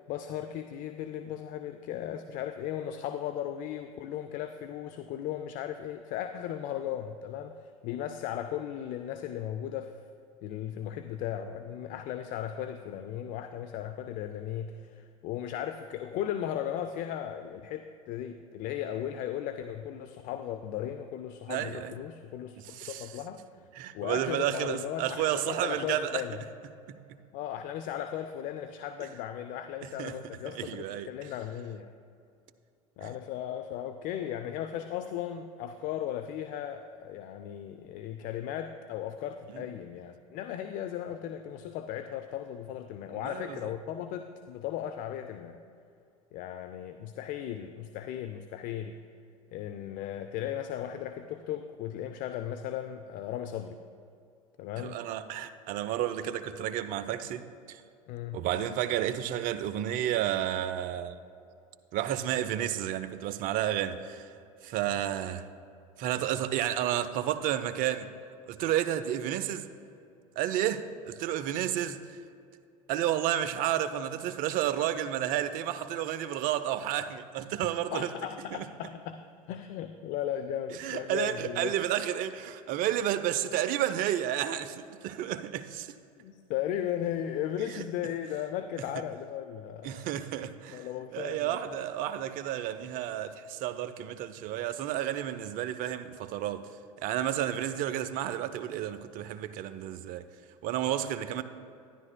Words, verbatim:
بسهر كتير بالليل، بصاحب الكاس مش عارف ايه، وان اصحابه غدروا بيه وكلهم كلاب فلوس وكلهم مش عارف ايه في اخر المهرجان. تمام، بيمسي على كل الناس اللي موجوده في في المحيط بتاعه، احلى مسا على اخواتي الفلانيين واحلى مسا على اخواتي العلانيين ومش عارف ك- كل المهرجانات فيها الحته دي اللي هي اولها يقول لك ان كل الصحاب غدارين وكل الصحاب اي بتوع اي فلوس وكل الصحاب بتوع مصلحه، وبعدين في واخر الاخر المهرجان اخويا احلى مسا صاحب على اخويا الجدع. الفلاني. اه احلى مسا على اخويا الفلاني مفيش حد اجدع منه، احلى مسا على اخويا الفلاني. يا اسطى انت ايوه ايوه بتتكلمنا عن مين يعني؟ يعني ف... فا اوكي، يعني هي ما فيهاش اصلا افكار ولا فيها يعني كلمات او افكار تتقيم يعني، انما هي زي ما قلت لك الموسيقى بتاعتها ارتبطت بفتره ما، وعلى لا فكره بالظبط. وارتبطت بطبقه شعبيه ما. يعني مستحيل مستحيل مستحيل ان تلاقي مثلا واحد راكب توك توك وتلاقيه مشغل مثلا رامي صبري. تمام. انا انا مره قبل كده كنت راكب مع تاكسي، مم. وبعدين فجاه لقيته شغل اغنيه واحده اسمها ايفينيسز، يعني كنت بسمع لها اغاني. ف فانا ط- يعني انا اتطفت من مكاني، قلت له ايه ده، دي ايفينيسز؟ قال لي ايه؟ قلت له ايفينيسز. قال لي والله مش عارف، انا اديت الفلاشه للراجل ما لهالي، تلاقيه ما حاطين الاغنيه دي بالغلط او حاجه. قلت له انا برضه قلت كده. لا لا جامد، لا قال لي جامد قال لي في بجد. الاخر ايه؟ قام قال لي بس, بس تقريبا هي يعني. تقريبا هي ابليس ده ايه ده، ماركة عرق ده ولا ولا هي منطقة ايه؟ واحدة واحدة كده أغانيها تحسها دارك ميتال شوية، أصل أنا أغاني بالنسبة لي فاهم فترات. يعني أنا مثلا الفريز دي لو كده أسمعها دلوقتي أقول إيه ده، أنا كنت بحب الكلام ده إزاي، وأنا واثق إن كمان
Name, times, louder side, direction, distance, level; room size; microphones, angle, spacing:
voice 1, 0.1-10.0 10.4-23.4 23.9-26.4 27.3-31.9 33.0-45.6 46.3-49.0 49.5-53.8 54.6-55.0 58.1-58.4 77.9-79.2 79.5-81.7 86.2-90.2 90.7-91.6 100.8-101.0, left 10 dB, 50° left, 0.4 m, -36 dB
voice 2, 21.5-21.9 22.6-23.1 23.7-26.2 26.9-27.2 29.8-30.2 30.4-31.3 33.0-33.1 39.5-39.6 43.1-43.7 54.8-57.8 58.3-61.2 61.9-64.3 64.6-65.5 66.0-68.1 68.5-69.7 70.4-72.2 72.9-78.1 78.5-78.7 80.8-85.9 87.6-87.8 89.8-96.7 97.0-100.2 100.6-101.4, right 11 dB, 50° right, 0.5 m, -31 dB
12.5 x 10.5 x 2.2 m
hypercardioid pair, 75°, 18 cm